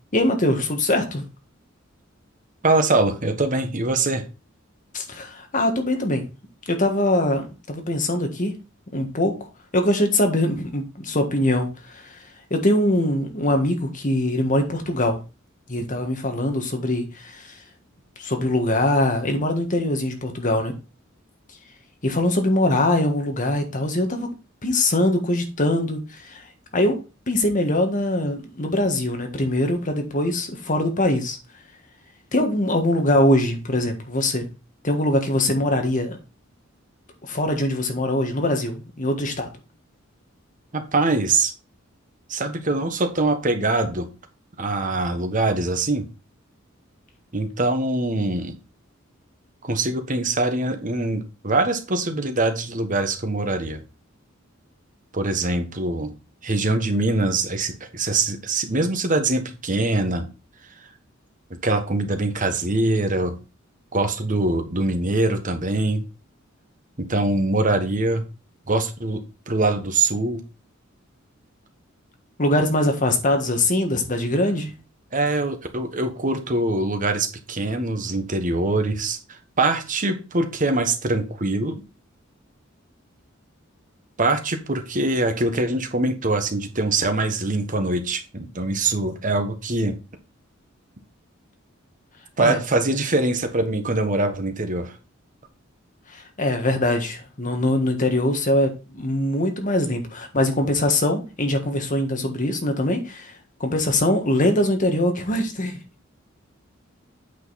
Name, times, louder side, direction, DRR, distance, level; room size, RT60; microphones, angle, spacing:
voice 1, 0.1-1.2 4.9-6.3 6.7-8.5 8.9-9.3 9.7-11.7 11.9-12.1 12.5-15.2 15.7-17.6 18.2-20.7 22.0-24.3 24.6-26.4 26.7-27.0 27.3-31.4 32.3-34.5 34.8-36.2 37.3-39.5 72.4-74.7 92.4-92.6 96.1-103.3 103.6-105.8, left 1 dB, 40° left, 5 dB, 1.7 m, -22 dB
voice 2, 2.6-4.2 40.7-41.5 42.3-44.1 44.6-46.0 47.3-48.5 49.6-53.8 55.1-56.1 56.4-60.3 61.5-63.3 63.9-66.0 67.0-68.2 68.7-70.4 75.1-81.7 84.2-89.9 92.4-94.9, right 2 dB, 40° right, 7 dB, 1.3 m, -23 dB
8.6 x 5.2 x 4.1 m, 0.30 s
head